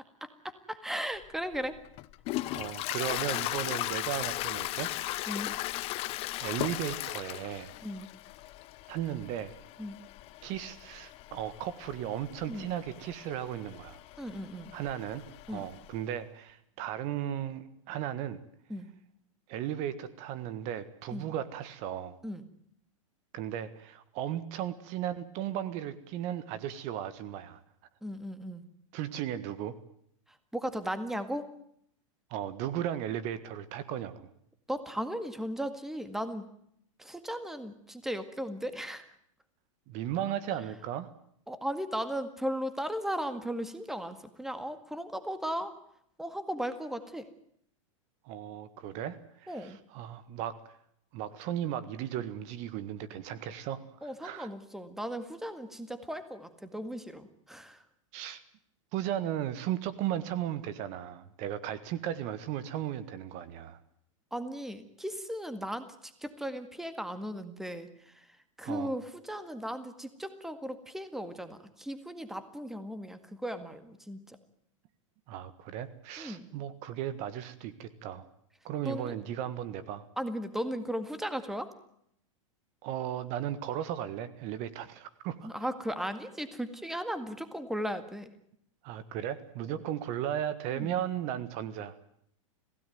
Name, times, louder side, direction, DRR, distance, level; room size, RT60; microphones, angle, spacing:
voice 1, 0.4-1.8 5.3-5.5 7.8-8.1 9.8-10.0 12.5-12.7 14.2-14.7 15.5-15.7 18.7-18.9 21.1-21.3 22.2-22.4 28.0-28.6 30.3-31.5 34.7-36.5 37.0-39.1 41.5-45.7 46.2-47.3 49.5-49.8 54.0-57.9 64.3-74.4 76.2-76.5 78.8-79.2 80.2-81.7 85.4-88.3 90.7-91.0, equal, ahead, 10 dB, 1.9 m, -37 dB
Toilet flush, 1.2-16.0, left 18 dB, 35° left, 0.9 m, -38 dB
voice 2, 2.5-4.9 6.4-7.7 8.9-9.5 10.4-14.0 14.7-15.2 15.5-18.4 19.5-22.2 23.3-27.6 28.9-29.8 32.3-34.3 39.9-41.1 48.2-50.8 51.1-53.8 54.2-54.5 58.1-58.4 58.9-63.8 68.6-68.9 75.3-78.3 78.6-80.1 82.8-85.5 88.8-91.9, right 11 dB, 45° right, 14 dB, 1.6 m, -36 dB
26.0 x 17.0 x 9.4 m, 0.72 s
hypercardioid pair, 130°, 17 cm